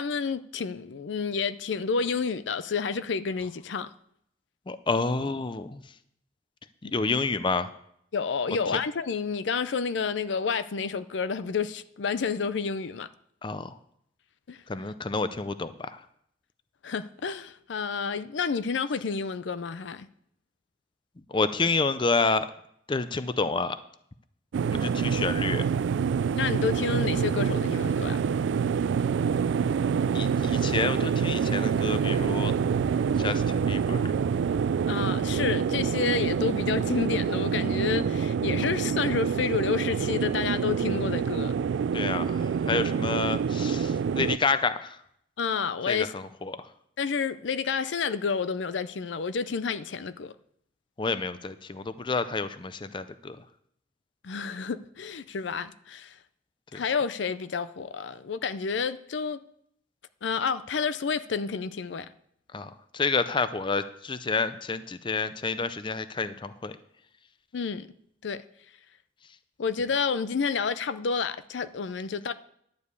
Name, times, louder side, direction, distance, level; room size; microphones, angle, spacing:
voice 1, 0.0-3.9 8.1-13.1 14.5-14.6 16.8-20.1 26.4-28.2 34.9-41.5 45.4-46.1 47.0-50.3 54.2-56.2 56.7-59.4 60.2-62.1 67.5-67.9 68.2-68.4 69.6-72.3, left 5 dB, 75° left, 0.5 m, -29 dB
voice 2, 4.7-5.8 6.9-7.7 8.7-8.8 13.4-13.8 14.7-16.0 21.3-22.5 22.9-23.8 24.8-25.6 30.1-32.5 33.2-34.1 41.9-45.0 45.9-46.7 51.0-53.4 56.7-56.8 62.5-66.8, left 4 dB, 25° left, 0.5 m, -29 dB
sound 1, 24.5-44.4, right 6 dB, 80° right, 0.3 m, -26 dB
11.5 x 5.2 x 8.2 m
head